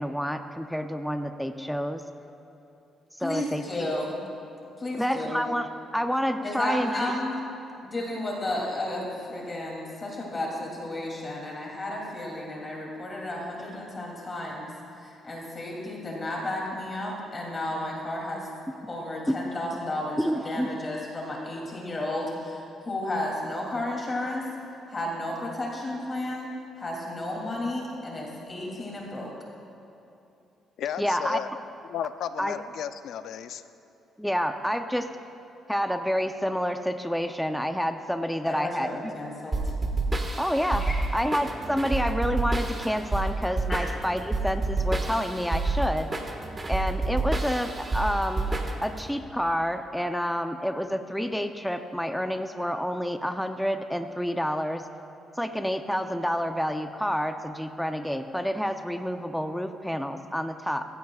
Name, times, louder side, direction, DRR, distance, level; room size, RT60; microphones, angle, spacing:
voice 1, 0.0-2.0 3.2-3.9 4.9-5.7 5.9-7.1 19.3-19.4 20.2-20.7 31.0-31.4 32.4-32.6 34.2-35.1 35.7-39.1 40.4-40.9 41.1-46.1 46.7-48.5 48.8-54.8 55.4-60.8, equal, ahead, 7 dB, 0.6 m, -28 dB
voice 2, 3.2-4.2 4.8-5.4 6.4-7.4 7.8-14.7 15.0-18.5 18.9-24.5 24.9-29.3 38.4-39.6 40.8-41.0 43.7-43.8, left 1 dB, 30° left, -2 dB, 2.9 m, -33 dB
voice 3, 30.8-31.5 31.8-33.6, left 9 dB, 75° left, 11 dB, 0.5 m, -33 dB
sound 1, 39.5-49.1, right 2 dB, 25° right, 1.6 m, -29 dB
21.5 x 16.0 x 2.4 m, 2.8 s
cardioid pair, 90°, 0 cm